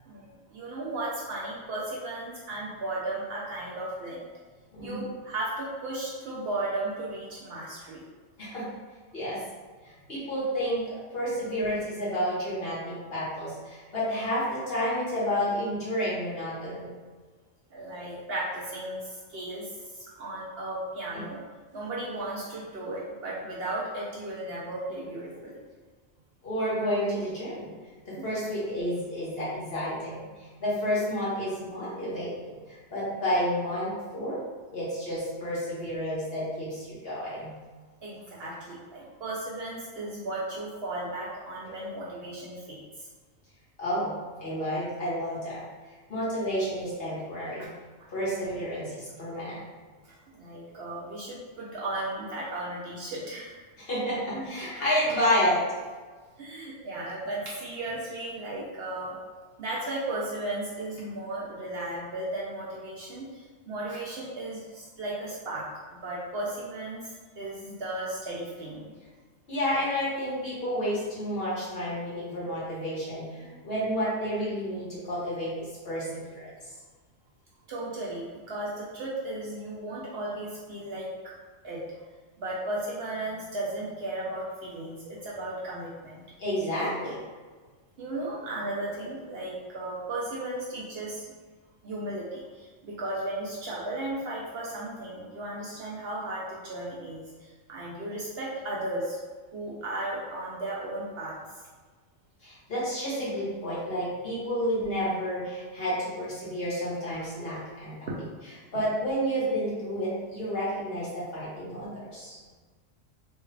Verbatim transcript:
You know what's funny? Perseverance and boredom are kind of linked. You have to push through boredom to reach mastery. Yes, people think perseverance is about dramatic battles, but half the time it's about enduring monotony. Like practicing scales on a piano. Nobody wants to do it, but without it, you will never play beautifully. Or going to the gym. The first week is, is exciting. The first month is motivating. But by month four, it's just perseverance that keeps you going. Exactly. Like perseverance is what you fall back on when motivation fades. Oh, I like I love that. Motivation is temporary. Perseverance is permanent. Like uh, we should put on that on a t-shirt. I'd buy it. Yeah, but seriously, like uh, that's why perseverance is more reliable than motivation. Motivation is like a spark, but perseverance is the steady flame. Yeah, and I think people waste too much time waiting for motivation when what they really need to cultivate is perseverance. Totally, because the truth is you won't always feel like it, but perseverance doesn't care about feelings, it's about commitment. Exactly. You know, another thing, like uh, perseverance teaches humility because when you struggle and fight for something, you understand how hard the journey is and you respect others who are on their own paths. That's just a good point. Like people who never had to persevere sometimes lack empathy. But when you've been through it, you recognize the fight in others.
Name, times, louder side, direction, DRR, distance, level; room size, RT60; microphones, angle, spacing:
voice 1, 0.0-4.2 4.8-8.0 17.7-21.4 21.7-25.6 28.2-28.3 38.0-43.1 50.0-53.6 54.3-54.5 56.4-59.2 59.6-65.6 65.9-68.9 77.7-81.1 81.6-81.8 82.4-86.2 88.0-91.3 91.8-99.2 99.5-101.3 107.2-107.7 108.1-108.2, right 1 dB, 60° right, -5 dB, 0.7 m, -35 dB
voice 2, 4.7-5.0 8.4-8.7 9.1-9.4 9.8-16.9 21.1-21.2 26.4-27.7 28.0-30.3 30.6-34.4 34.7-37.5 43.8-44.1 44.4-45.6 46.1-47.7 48.1-49.6 53.8-55.6 69.5-76.5 86.4-87.2 102.4-108.0 108.7-112.4, equal, 50° left, -9 dB, 1.3 m, -30 dB
3.1 x 2.3 x 3.2 m, 1.4 s
omnidirectional pair, 1.3 m